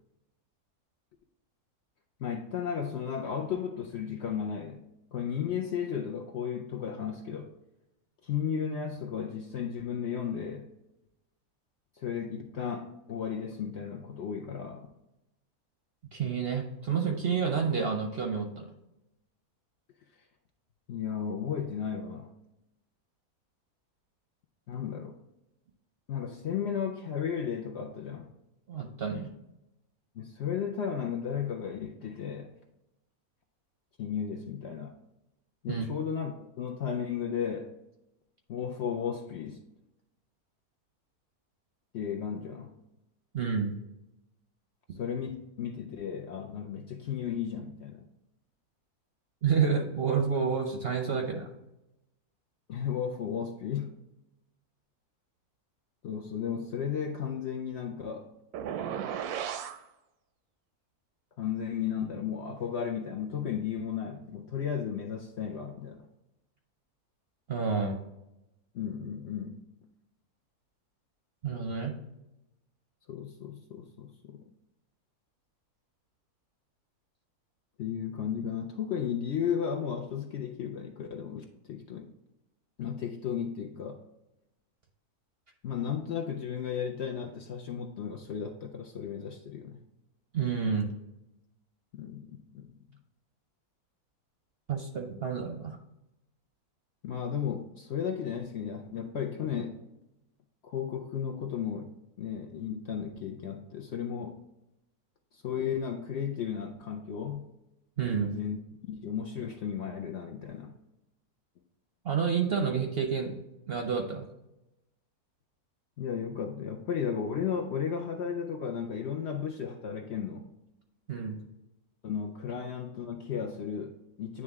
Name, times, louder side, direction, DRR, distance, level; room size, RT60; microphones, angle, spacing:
voice 1, 2.2-4.8 5.1-7.5 8.2-10.7 12.0-14.9 20.9-22.3 24.7-25.2 26.1-28.3 30.2-32.5 34.0-35.0 35.6-37.7 38.5-39.6 41.9-42.7 44.9-48.1 52.7-53.9 56.0-58.3 61.4-66.1 68.7-69.6 73.1-74.4 77.8-82.1 82.8-84.0 85.6-89.8 91.9-92.7 97.0-99.8 100.6-104.4 105.3-107.5 108.2-108.6 108.9-110.7 116.0-120.4 122.0-124.4, left 7 dB, 60° left, 2 dB, 0.7 m, -34 dB
voice 2, 16.1-18.7 28.7-29.3 35.7-35.8 43.3-43.7 49.4-51.5 67.5-68.0 71.4-72.0 90.3-90.9 94.7-95.8 108.0-108.3 112.0-113.4 113.7-114.2 121.1-121.4, right 6 dB, 55° right, 3 dB, 0.7 m, -29 dB
sound 1, 58.5-59.8, right 9 dB, 85° right, 1.1 m, -34 dB
9.6 x 3.2 x 3.5 m, 0.92 s
omnidirectional pair, 1.6 m